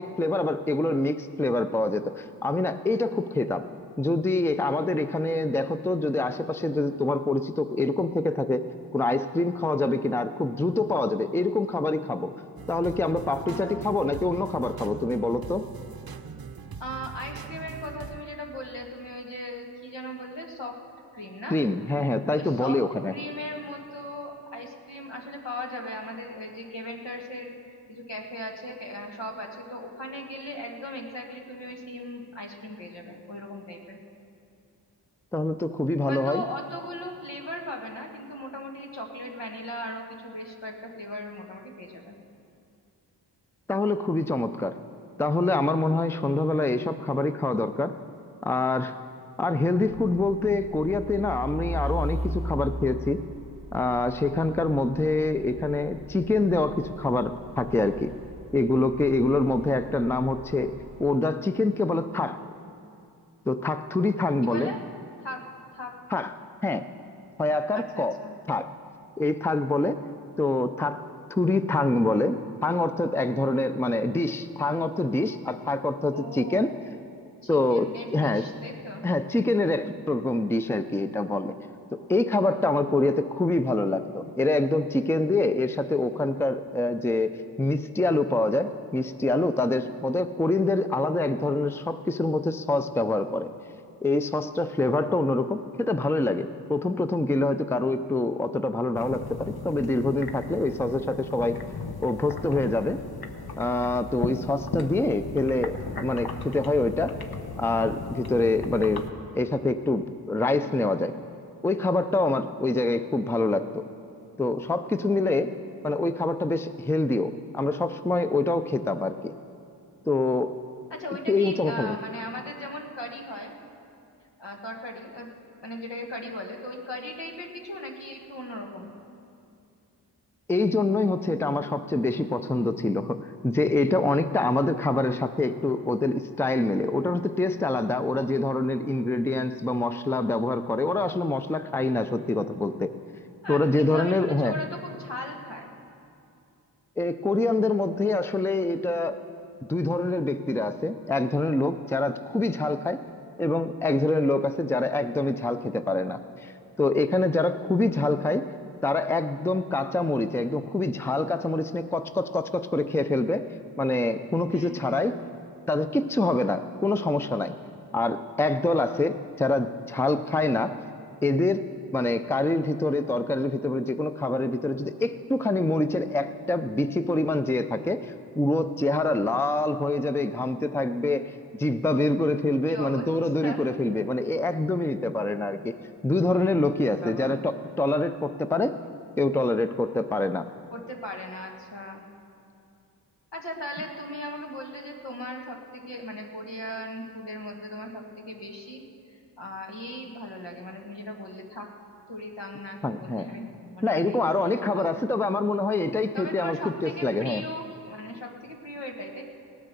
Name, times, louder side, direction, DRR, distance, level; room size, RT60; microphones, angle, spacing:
voice 1, 0.0-3.7 4.0-8.6 8.9-12.3 12.7-15.6 21.5-23.1 35.3-36.4 43.7-44.7 45.2-47.9 48.4-48.9 49.4-53.2 53.7-58.1 58.5-60.7 61.0-62.4 63.5-64.7 66.1-66.3 66.6-66.8 67.4-68.2 68.5-68.7 69.2-70.0 70.4-71.0 71.3-76.7 77.5-78.5 79.0-81.5 81.9-87.3 87.6-93.5 94.0-101.6 102.0-103.0 103.6-107.2 107.6-109.1 109.3-111.1 111.6-113.8 114.4-115.5 115.8-119.3 120.1-120.5 121.3-122.0 130.5-133.2 133.4-142.9 143.5-144.6 147.0-149.2 149.7-153.0 153.4-156.5 156.8-158.5 158.8-163.4 163.8-165.1 165.7-167.5 167.9-170.8 171.2-181.3 181.6-185.8 186.0-188.8 189.2-190.5 202.8-203.3 203.8-207.4, left 2 dB, 5° left, 10 dB, 0.4 m, -25 dB
sound 1, 12.6-18.2, right 6 dB, 60° right, 0.6 m, -41 dB
voice 2, 13.4-13.9 16.8-20.8 21.1-21.6 22.3-22.8 23.1-34.0 36.1-42.2 64.4-64.8 65.2-65.4 65.7-65.9 67.5-68.4 76.0-76.8 77.4-79.0 120.9-123.5 124.4-125.3 125.6-128.9 143.4-145.7 164.5-164.7 182.7-183.1 183.4-183.6 186.8-187.4 190.7-192.0 193.3-198.8 199.4-201.7 202.1-204.9 205.2-205.3 206.1-209.2, left 1 dB, 85° left, 1 dB, 1.7 m, -38 dB
Truck, 49.8-61.2, right 1 dB, 15° right, 0.8 m, -37 dB
sound 2, 99.0-109.1, left 4 dB, 60° left, 0.9 m, -36 dB
17.5 x 9.5 x 6.8 m, 2.5 s
wide cardioid pair, 55°, 42 cm